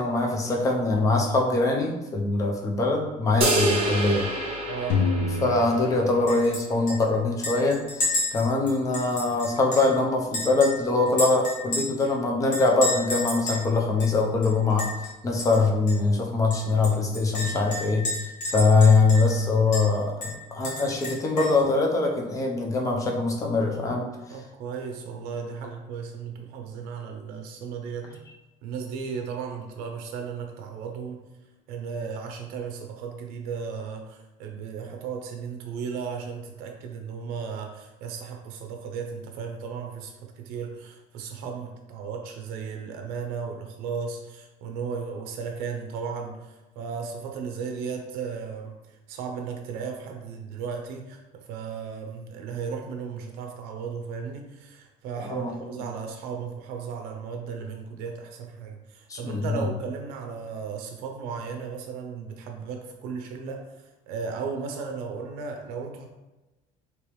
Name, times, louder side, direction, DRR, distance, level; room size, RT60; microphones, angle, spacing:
voice 1, 0.0-4.3 5.4-7.8 8.3-14.9 15.2-18.1 18.5-24.0 55.2-55.5 59.1-59.6, left 3 dB, 20° left, 1 dB, 0.5 m, -23 dB
sound 1, 3.4-6.0, right 1 dB, 40° right, 0.7 m, -27 dB
voice 2, 4.7-5.0 15.5-15.6 18.6-18.7 24.3-28.1 28.6-31.3 31.7-48.8 49.1-63.6 64.1-66.1, right 6 dB, 75° right, 4 dB, 0.6 m, -35 dB
sound 2, 4.9-7.1, left 4 dB, 70° left, 0.6 m, -28 dB
Chink clink, 6.3-6.6 6.9-7.0 7.4-9.9 10.3-12.1 12.5-13.6 14.0-14.1 14.4-15.1 15.4-15.6 15.9-16.0 16.5-19.4 19.7-19.9 20.2-21.6, left 2 dB, 50° left, 1.2 m, -31 dB
3.3 x 2.9 x 3.0 m, 1.1 s
cardioid pair, 155°, 16 cm